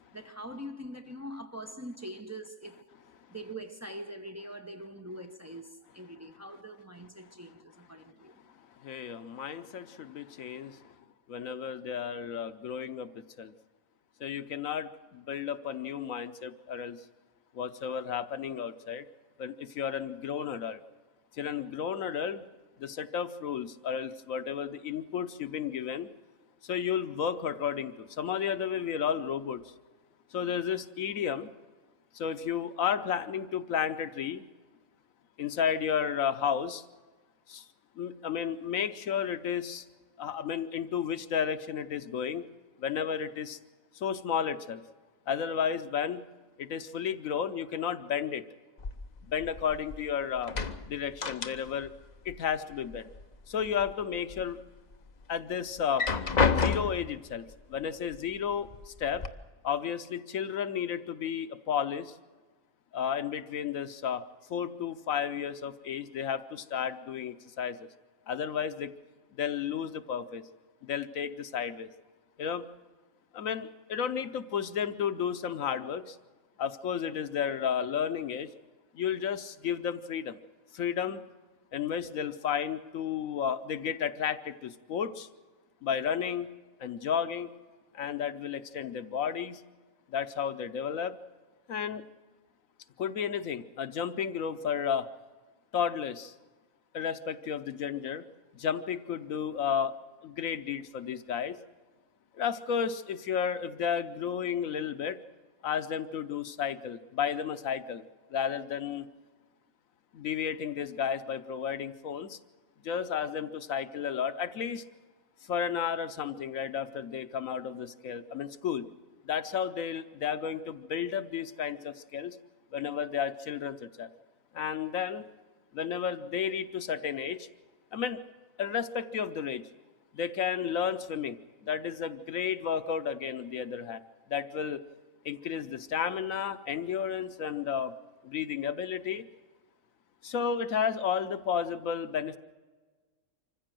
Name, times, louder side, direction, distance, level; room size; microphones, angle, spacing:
voice 1, 0.1-2.9 3.3-8.4, right 1 dB, 15° right, 1.0 m, -43 dB
voice 2, 8.8-10.9 11.3-13.1 13.4-13.5 14.2-17.0 17.5-19.1 19.4-20.8 21.3-22.4 22.8-26.1 26.6-29.6 30.3-31.5 32.1-34.4 35.4-36.8 37.5-37.6 38.0-39.8 40.2-42.5 42.8-43.6 43.9-44.8 45.3-46.3 46.6-48.4 49.2-50.5 50.9-51.9 52.2-53.1 53.5-54.6 55.3-56.1 56.5-59.3 59.6-62.1 62.9-67.8 68.3-68.9 69.4-70.4 70.8-71.9 72.4-72.7 73.3-76.2 76.6-78.5 78.9-80.4 80.7-81.2 81.7-85.3 85.8-86.5 86.8-87.5 87.9-89.6 90.1-91.1 91.7-92.1 93.0-95.1 95.7-96.3 96.9-98.3 98.5-101.6 102.3-105.2 105.6-108.0 108.3-109.1 110.1-112.4 112.8-114.8 115.5-118.9 119.2-122.4 122.7-124.1 124.5-125.2 125.7-127.5 127.9-128.2 128.6-129.7 130.1-131.4 131.6-134.0 134.3-134.8 135.2-137.9 138.2-139.2 140.2-142.4, left 8 dB, 80° left, 1.2 m, -32 dB
sound 1, 48.8-50.1 50.4-52.0 52.2-53.2 53.6-54.4 54.9-55.0 55.8-57.2 58.1-58.2 58.6-59.3, left 5 dB, 40° left, 0.8 m, -30 dB
25.5 x 15.0 x 7.6 m
omnidirectional pair, 1.4 m